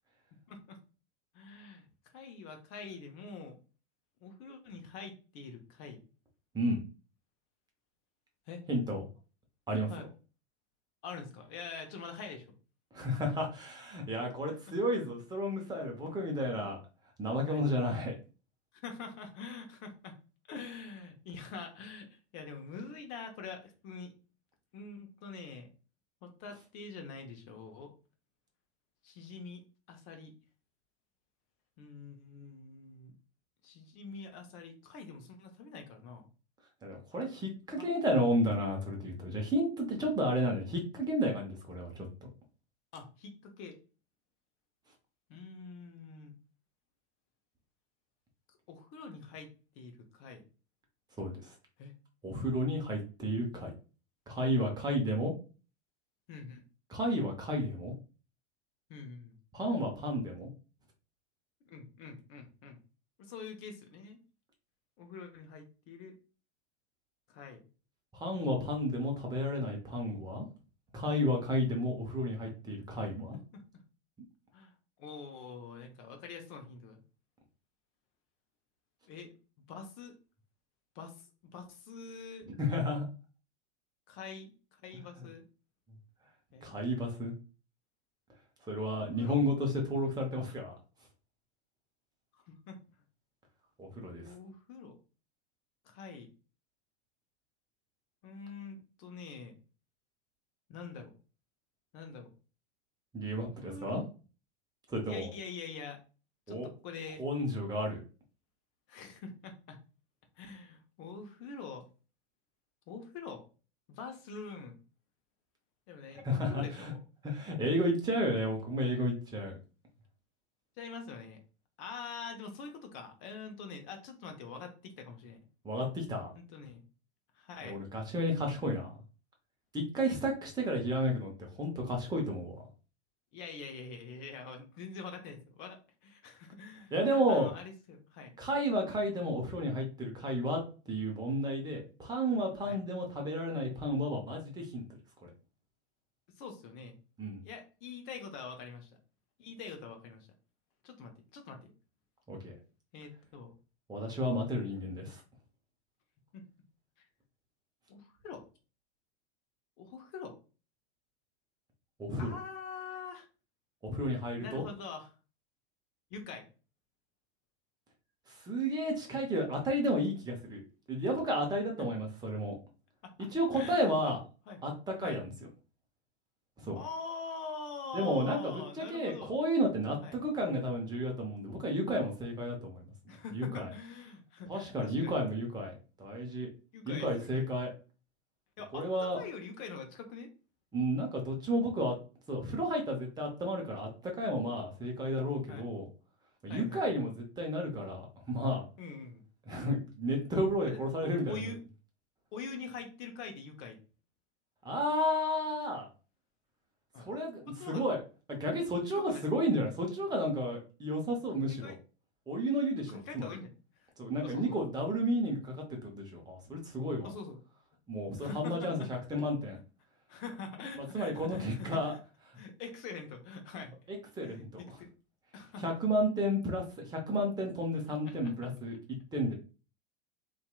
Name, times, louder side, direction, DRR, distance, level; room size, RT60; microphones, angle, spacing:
voice 1, 0.5-0.8 1.3-1.8 2.1-3.6 4.2-6.0 8.5-8.6 9.9-10.1 11.0-12.5 14.7-14.8 16.5-16.7 17.5-17.6 18.8-20.1 20.5-24.1 24.7-25.7 26.2-27.9 29.0-29.6 29.9-30.3 31.8-33.1 33.6-36.3 42.9-43.8 45.3-46.3 48.7-50.4 51.8-51.9 56.3-56.6 58.9-59.4 61.6-62.8 63.2-64.2 65.0-66.2 67.3-67.6 73.5-73.6 74.5-74.7 75.0-77.0 79.1-79.3 79.7-80.1 81.0-82.5 84.1-84.5 84.8-85.4 86.5-86.7 89.0-89.4 92.5-92.8 94.1-95.0 95.8-96.3 98.2-99.6 100.7-101.1 101.9-102.3 103.4-104.1 105.1-106.0 106.5-107.2 108.9-109.8 110.4-111.9 112.9-113.4 113.9-114.8 115.9-117.0 120.8-121.4 121.8-125.4 126.3-126.8 127.3-127.8 133.3-135.8 136.0-138.3 142.6-142.8 146.4-147.0 147.4-148.9 149.4-150.3 150.8-151.7 152.9-153.5 154.8-154.9 156.3-156.4 157.9-158.4 159.8-160.4 162.2-163.3 164.4-165.1 166.1-166.5 171.8-171.9 173.0-174.1 174.5-174.7 175.0-175.2 176.7-179.3 180.0-180.2 183.1-185.2 186.7-187.5 188.6-190.3 195.5-195.7 196.5-196.9 198.8-199.2 200.7-201.6 202.3-203.8 206.9-207.1 207.4-207.8 209.1-209.2 211.5-211.8 212.9-213.5 214.2-214.6 217.0-217.4 218.2-218.9 220.1-222.0 222.4-223.7 224.2-224.4 224.8-224.9 225.3-225.7 228.0-228.5, left 5 dB, 35° left, 4 dB, 0.7 m, -45 dB
voice 2, 8.7-9.0 9.7-9.9 12.9-16.8 17.2-18.1 36.8-42.1 51.2-51.5 52.2-53.7 54.3-55.4 56.9-57.9 59.5-60.5 68.1-70.5 70.9-73.4 74.2-74.3 82.5-83.0 85.2-85.3 86.6-87.3 88.7-90.7 93.8-94.3 103.1-104.0 104.9-105.3 106.5-106.7 107.2-108.0 116.2-116.9 117.2-119.5 125.6-126.3 127.6-128.9 129.7-132.6 136.9-137.5 138.4-140.6 140.9-144.8 145.2-145.3 147.2-147.4 152.3-152.5 153.9-155.2 162.0-162.4 163.8-164.6 168.3-170.6 170.9-172.6 173.2-174.2 174.6-175.3 176.6-176.8 177.9-182.8 183.3-183.7 184.5-186.5 186.8-187.7 188.7-189.2 190.7-192.0 192.3-195.9 196.4-198.6 199.5-201.6 204.6-205.9 207.0-208.0 208.3-211.7 212.3-213.3 214.0-217.1 217.9-219.6 220.8-221.9 224.2-224.5 225.6-228.8 229.1-229.3, equal, 10° right, 1 dB, 0.7 m, -32 dB
2.7 x 2.3 x 2.3 m, 0.34 s
figure-of-eight pair, 95°, 34 cm